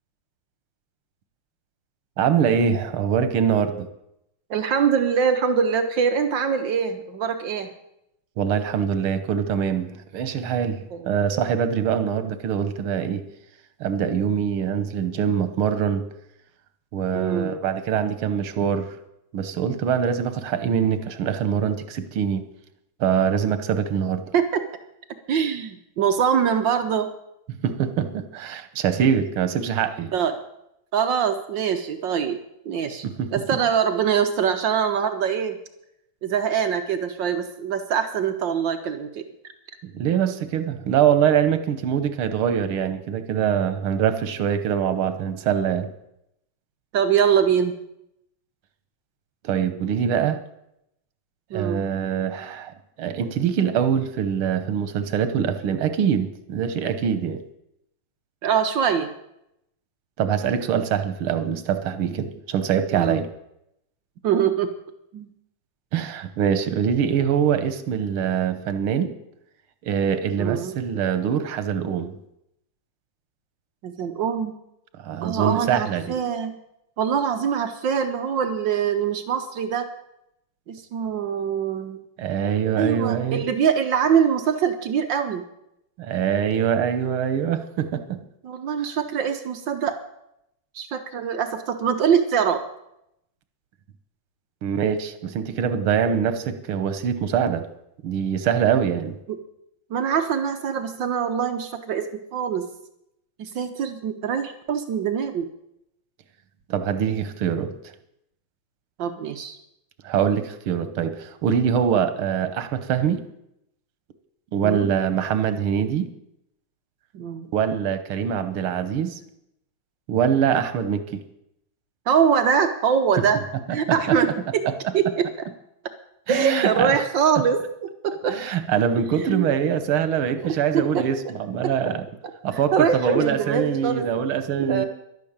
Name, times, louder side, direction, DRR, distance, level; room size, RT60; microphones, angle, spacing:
voice 1, 2.2-3.9 8.4-13.3 13.8-16.1 16.9-18.9 19.3-22.4 23.0-24.2 27.6-30.1 33.0-33.3 39.8-45.9 49.4-50.4 51.5-52.7 53.0-57.4 60.2-63.3 65.9-69.1 69.8-72.1 75.0-76.2 82.2-83.5 86.0-88.2 88.8-89.0 94.6-97.7 98.0-99.2 106.7-107.7 110.0-113.2 114.5-116.1 117.5-119.2 120.1-121.2 123.7-124.2 124.6-124.7 126.3-127.0 128.3-132.0 132.4-134.9, right 8 dB, 85° right, 11 dB, 1.9 m, -23 dB
voice 2, 4.5-7.7 10.9-11.1 17.1-17.6 24.3-24.6 25.3-27.1 30.1-30.4 30.9-32.4 32.6-33.0 33.3-35.6 36.2-39.3 46.9-47.8 51.5-51.8 58.4-59.1 62.9-63.2 64.2-64.7 65.1-65.3 70.4-70.7 73.8-74.5 75.2-76.6 77.0-79.9 80.7-82.0 82.8-85.4 88.4-90.0 90.7-92.6 99.9-102.0 102.3-102.7 103.4-105.5 109.0-109.6 114.6-114.9 117.1-117.5 122.1-123.4 123.7-124.6 124.9-125.3 126.3-128.4 129.2-129.5 130.4-131.1 131.6-131.7 132.7-134.1 134.6-134.9, right 7 dB, 65° right, 8 dB, 1.5 m, -23 dB
12.0 x 10.5 x 8.7 m, 0.82 s
omnidirectional pair, 2.3 m